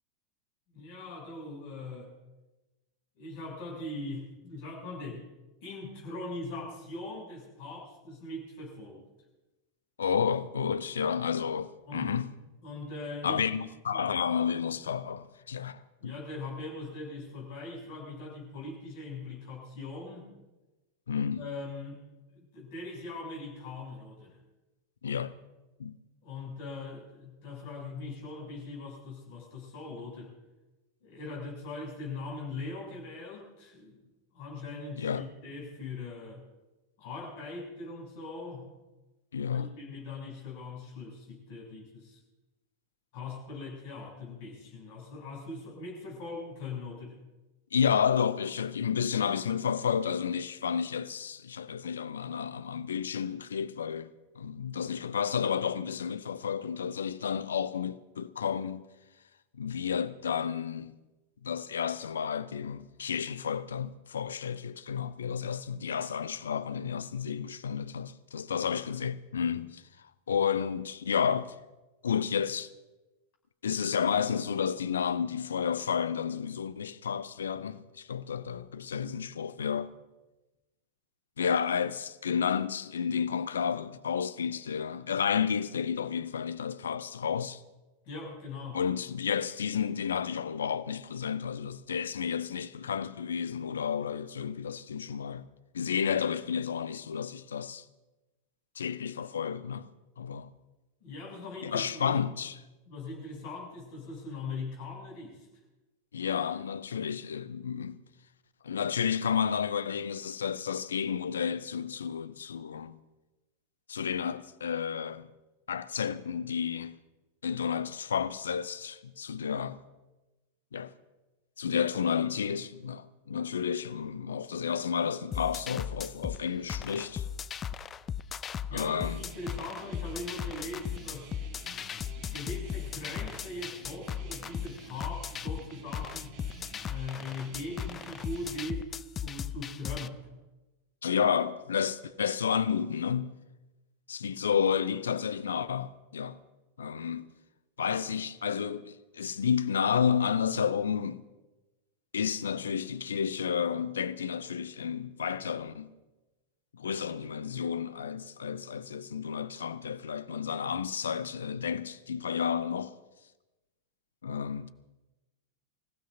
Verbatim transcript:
Ja, du, äh, ich habe da die, wie sagt man denn, Inthronisation des Papstes mitverfolgt. Oh, gut, ja, also, Und, mhm. und äh, ich, Habemus Papa, Habemus Papa. Ja. ja, der Habemus, der ist vorbei. Ich frage mich da die politische Implikation. Hm. Ähm, Der ist ja Amerikaner, oder? Ja. Und äh, da frage ich mich schon ein bisschen, was das, was das soll, oder? Er hat ja zwar jetzt den Namen Leo gewählt, anscheinend Ja. steht der für äh, Arbeiter und so, aber ich Ja. bin mir da nicht so ganz schlüssig, der, dieses Kasperle-Theater ein bisschen. Also, hast du es mitverfolgen können, oder? Ja, doch, ich, ein bisschen habe ich es mitverfolgt. Also nicht, war nicht jetzt, ich habe jetzt nicht am, an, am, am Bildschirm geklebt, weil ähm, das nicht gepasst hat, aber doch ein bisschen mitverfolgt und tatsächlich dann auch mitbekommen, wie er dann das erste Mal dem Kirchenvolk dann vorgestellt wird. Genau, wie er das erste, die erste Ansprache und den ersten Segen gespendet hat. Das, das habe ich gesehen. Hm. Und ja, gut, jetzt ist es ja meistens so, dass die Namen, die vorher fallen, dann sowieso nicht Papst werden. Ich glaube, da, da gibt es ja diesen Spruch, wer, wer als genannt in den Konklave rausgeht, der äh, reingeht, der geht auf jeden Fall nicht als Papst raus. Ja, genau. Und jetzt diesen, den hatte ich auch überhaupt nicht präsent. Also das, der ist mir jetzt nicht bekannt gewesen oder, oder jetzt irgendwie, dass ich den schon mal gesehen hätte, aber ich bin jetzt auch nicht so, dass ich das täglich verfolge, ne? Aber Ja, was noch ja, interessant, spannend. was interessant ist, dass es ein Amerikaner ist. Ja, natürlich. ähm, Natürlich kann man dann überlegen, es ist jetzt das Gegenmodell zu, zu, zu, zu den äh, Akzenten, die Donald Trump setzt, zu der, ja, zu der Tonalität. Ja, natürlich ähm, auch das erste Mal, dass ein Papst auf, auf, auf Englisch spricht. Ja, was ich Ähm, interessant fand, ich habe immer gelesen, dass gewisse Kreise jetzt hoffen, dass dieser Papst sozusagen äh, eine Gegenfigur wird zu, zu Trump. ja, lässt, lässt so anmuten, ne? Es liegt so, liegt tatsächlich nahe, ja. Ähm, weiß ich, also es liegt nahe, andersherum ist natürlich die Kirche, denkt die natürlich in weiteren, größeren Dimensionen als, als, als jetzt ein Donald Trump, der vielleicht nur in seiner Amtszeit äh, denkt, die paar Jahre noch. Ähm,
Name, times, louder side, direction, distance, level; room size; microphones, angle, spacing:
voice 1, 0.7-2.1 3.2-5.2 5.6-9.0 11.9-12.1 12.6-13.5 13.9-14.0 16.0-20.3 21.4-22.0 22.5-24.4 26.2-30.3 31.0-34.0 34.3-36.4 37.0-38.7 39.5-42.2 43.1-47.2 88.0-88.8 101.0-102.2 102.9-105.5 128.7-131.4 132.1-136.3 136.8-140.2, left 3 dB, 45° left, 7.4 m, -41 dB
voice 2, 10.0-12.3 13.2-16.1 21.1-21.5 25.0-25.3 25.8-26.0 35.0-35.3 39.3-39.7 47.7-58.8 59.5-61.0 61.4-69.8 70.3-71.5 72.0-72.7 73.6-79.9 81.4-87.6 88.7-95.5 95.7-97.8 98.8-99.9 100.2-100.5 101.6-102.6 106.1-108.0 108.6-113.0 113.9-115.3 115.7-117.0 117.4-119.8 120.7-120.9 121.6-127.3 128.7-129.2 141.0-143.3 144.1-146.4 146.8-147.3 147.8-151.2 152.1-155.9 156.7-162.9 164.2-164.7, left 7 dB, 70° left, 0.6 m, -31 dB
sound 1, 125.3-140.1, left 8 dB, 25° left, 0.4 m, -37 dB
sound 2, 128.9-138.6, right 5 dB, 40° right, 1.7 m, -51 dB
26.5 x 15.5 x 2.8 m
figure-of-eight pair, 90°, 0 cm